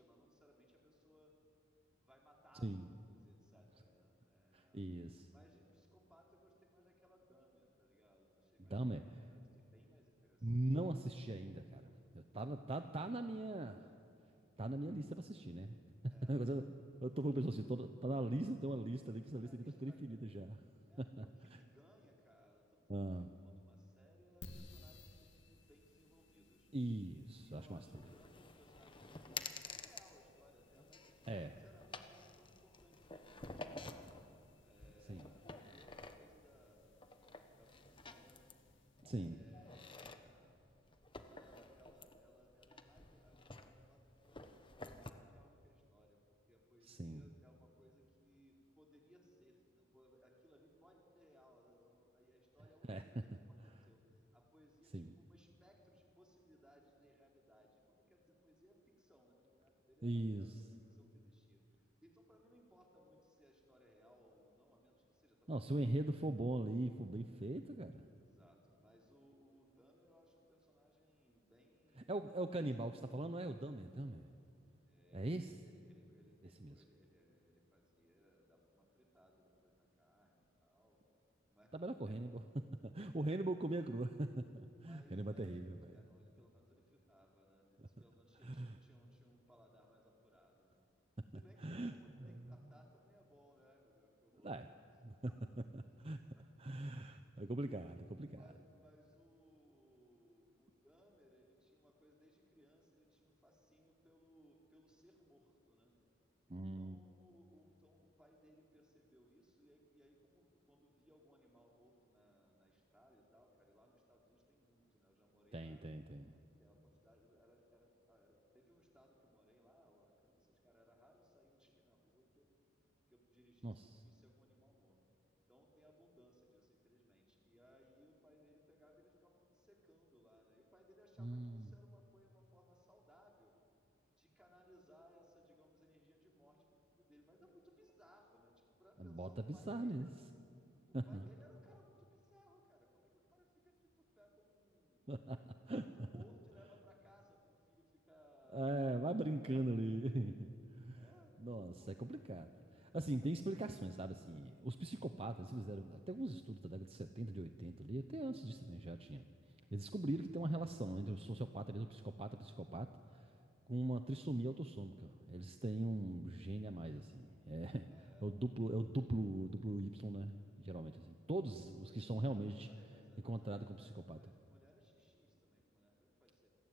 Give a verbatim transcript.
não necessariamente a pessoa vai matar as Sim. outras, etcétera. É... Isso. Mas de Psicopata eu gostei mais daquela Dahmer, tá ligado? Dahmer? Bem mais interessante. Não assisti ainda, cara. Tá, tá, tá na minha. Tá na minha lista pra assistir, né? É. Eu tô falando pra pessoa assim, tô, tá na lista, tem uma lista ali, que essa lista aqui tá preferida já. É, ganha, cara. Ah. Uma série é personagens bem desenvolvidos. Isso, acho mais tempo. É. Sim. Sim. Sim. É uma coisa que poderia ser, aquilo ali pode ser real, a história é o que aconteceu. A poesia é tipo um espectro de possibilidades de realidade. Como quer dizer, poesia é ficção, né? Isso. Ficção que existia. Então, para mim, não importa muito se a história é real ou não, a menos que seja. Não, se o enredo for bom ali, for bem feito, cara. Exato. Mas o, o Dahmer eu acho um personagem bem. É o, é o canibal que você está falando, não é o Dahmer? Dahmer? É, é esse? Esse mesmo. Ele, ele, ele fazia, dava uma fritada depois na carne e tal. Mas... Tá melhor com o Hannibal. O Hannibal comia crua. O Hannibal é terrível. É, pelo menos ele fritava, né? Eles pelo menos tinham, tinham, tinham um paladar mais apurado. Tudo bem que, tudo bem que tartar também é bom, né? É. É complicado, é complicado. Mas, mas o, o Dahmer, ele tinha uma coisa desde criança, ele tinha um fascínio pelo, pelo ser morto. Hum. Então, o, então o pai dele percebeu isso e aí, e aí como, quando via algum animal morto na, na estrada e tal, cara, e lá nos Estados Unidos tem muito, né? Eu já morei tem, lá, tem, tem. Que é uma cidade, era, era, era, teve um estado que eu morei lá, o Arkansas, cara, era raro sair um time na rua que eu, que eu dirigia e visse algum animal morto. Então tem abundância disso, infelizmente. E aí o pai dele pegava e ele ficava secando lá, né? E o pai dele achava hum. que isso era uma coisa, uma forma saudável de canalizar essa, digamos, energia de morte pro filho dele, mas é muito bizarro, né? Tipo, pra bota bizarro nisso. O pai dele era um cara muito bizarro, cara. Como é que o cara fica, tipo, pega um morto e leva pra casa pro filho ficar... É, vai brincando ali. É. Nossa, é complicado. Assim, tem explicações, sabe, assim, os psicopatas, eles fizeram até alguns estudos da década de setenta, de oitenta ali, até antes disso também já tinha. Eles descobriram que tem uma relação entre o sociopata e o psicopata, psicopata, com uma trissomia autossômica. Eles têm um gene a mais, assim. É, é o duplo, é o duplo, duplo Y, né? Geralmente, assim. Todos os que são realmente encontrados com psicopata.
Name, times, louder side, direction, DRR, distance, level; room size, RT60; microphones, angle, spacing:
voice 1, 0.0-1.3 2.0-4.8 5.3-10.6 16.1-16.3 17.1-17.3 19.4-20.6 20.9-23.0 23.4-26.7 27.4-34.1 34.6-37.0 37.6-38.5 39.1-40.6 41.2-60.5 60.9-65.6 68.2-72.3 74.9-81.0 81.5-81.8 82.1-82.2 84.8-85.6 85.9-90.8 91.3-94.8 96.3-96.4 98.2-105.9 106.4-115.8 116.4-122.7 123.1-125.0 125.5-133.5 134.2-136.6 136.9-140.1 140.9-145.0 145.4-148.9 150.9-153.0 167.9-168.3 172.3-176.5, equal, 5° right, -1 dB, 4.5 m, -67 dB
voice 2, 4.5-5.3 8.7-9.2 10.4-11.9 12.1-13.9 14.6-15.8 16.3-16.6 17.0-20.6 21.2-21.3 21.5-21.6 22.9-23.3 26.7-27.8 31.3-31.6 35.1-35.2 39.0-39.4 46.8-47.2 52.9-53.0 54.9-55.1 60.0-60.5 65.5-68.0 72.1-74.3 75.1-75.5 76.6-76.7 81.7-82.4 82.8-85.8 88.4-88.8 91.6-91.9 92.2-92.5 94.4-94.7 95.0-95.3 95.7-96.3 96.6-98.4 106.5-107.0 115.5-116.3 123.6-124.0 131.2-131.7 139.0-140.1 140.9-141.2 145.1-145.4 145.7-145.8 146.1-146.2 148.5-150.5 150.8-151.0 151.4-152.5 152.8-159.2 159.7-163.3 163.7-167.9 168.2-172.7 173.2-174.2, right 1 dB, 30° right, 8 dB, 0.8 m, -41 dB
sound 1, 24.4-39.1, left 2 dB, 65° left, 2.3 m, -63 dB
sound 2, 27.9-45.1, left 3 dB, 25° left, 1.3 m, -53 dB
27.5 x 21.0 x 9.6 m, 2.5 s
head